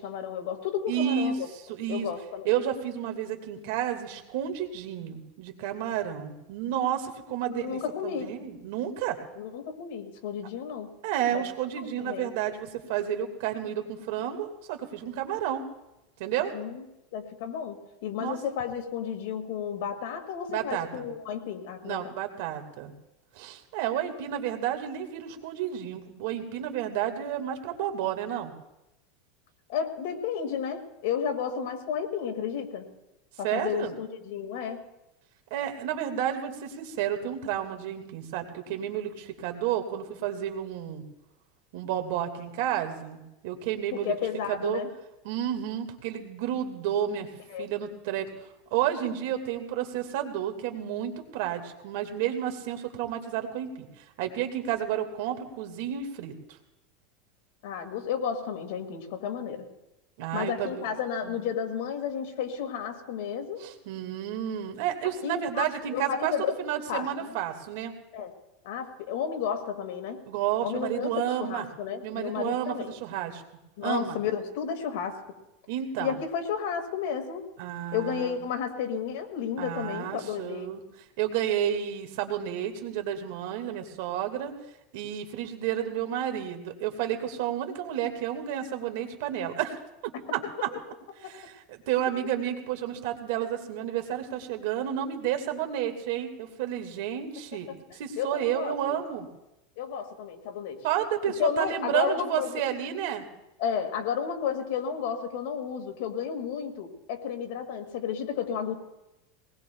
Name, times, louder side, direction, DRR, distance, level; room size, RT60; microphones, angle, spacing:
voice 1, 0.0-1.5 1.9-2.5 7.5-8.3 9.4-10.9 11.3-11.4 11.8-12.3 16.5-16.8 17.1-22.1 29.7-32.9 33.4-34.8 43.9-44.9 47.5-47.7 57.6-59.7 60.3-63.6 65.2-66.6 66.9-67.3 68.1-68.3 68.6-70.2 70.6-72.9 73.8-75.2 76.0-77.4 77.9-80.7 91.2-91.3 97.7-97.8 98.2-99.0 99.8-100.9 101.4-102.6 103.6-108.7, left 7 dB, 70° left, 5 dB, 1.9 m, -32 dB
voice 2, 0.9-2.1 2.4-9.2 11.0-15.7 16.2-16.5 18.2-18.4 20.5-21.1 21.8-22.9 23.3-28.5 33.4-33.9 35.5-41.0 41.7-44.1 44.5-44.8 45.2-47.3 47.6-56.4 60.2-60.9 61.2-61.4 63.6-67.9 70.3-71.7 72.0-73.4 73.8-74.2 75.7-76.2 77.6-78.4 79.6-80.8 81.2-84.6 84.9-89.8 90.0-90.7 91.2-99.3 100.8-103.2, right 10 dB, 70° right, 5 dB, 1.8 m, -31 dB
22.5 x 19.0 x 2.3 m, 0.95 s
supercardioid pair, 145°, 0 cm